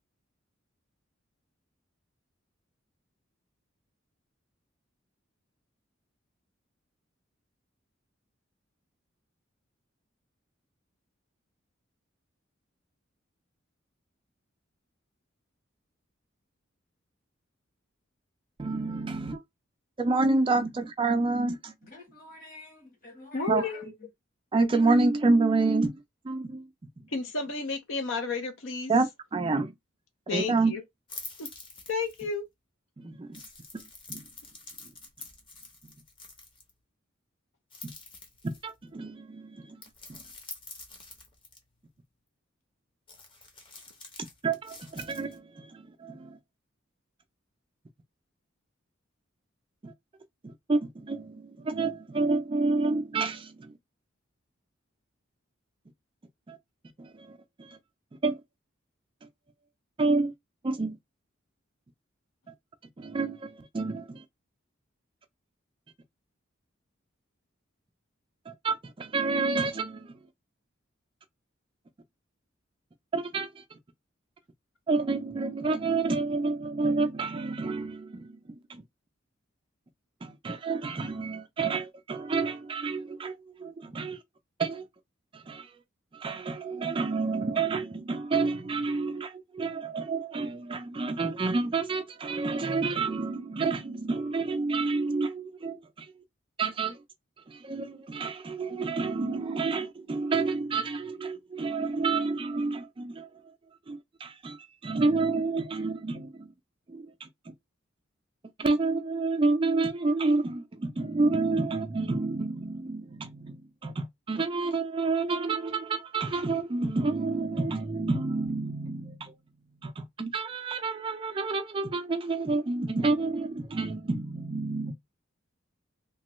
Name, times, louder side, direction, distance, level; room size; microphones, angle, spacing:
voice 1, 18.6-19.4 20.0-21.7 23.5-23.6 24.5-26.0 26.3-26.7 28.9-29.1 29.3-29.7 30.3-30.7 33.0-33.4 34.1-34.2 37.8-37.9 38.4-39.8 44.4-46.4 49.8-49.9 50.4-53.7 56.5-56.6 57.0-57.8 58.2-58.4 60.0-60.3 60.6-61.0 63.0-64.2 68.5-70.1 73.1-73.5 74.9-78.4 78.7-78.8 80.2-84.2 84.6-84.8 85.3-85.7 86.1-96.1 96.6-97.0 97.5-103.3 103.9-104.6 104.8-106.5 106.9-107.3 108.6-119.3 119.8-124.9, right 3 dB, 25° right, 0.4 m, -29 dB
voice 2, 21.8-23.8 24.8-24.9, left 2 dB, 45° left, 1.4 m, -46 dB
voice 3, 23.3-23.9 27.1-28.9 30.3-30.8 31.4-31.5 31.9-32.4, left 4 dB, 75° left, 0.7 m, -32 dB
sound 1, 31.1-32.3 33.3-36.7 37.7-38.8 39.8-41.6 43.1-45.4, left 3 dB, 25° left, 0.7 m, -46 dB
3.0 x 2.2 x 3.0 m
head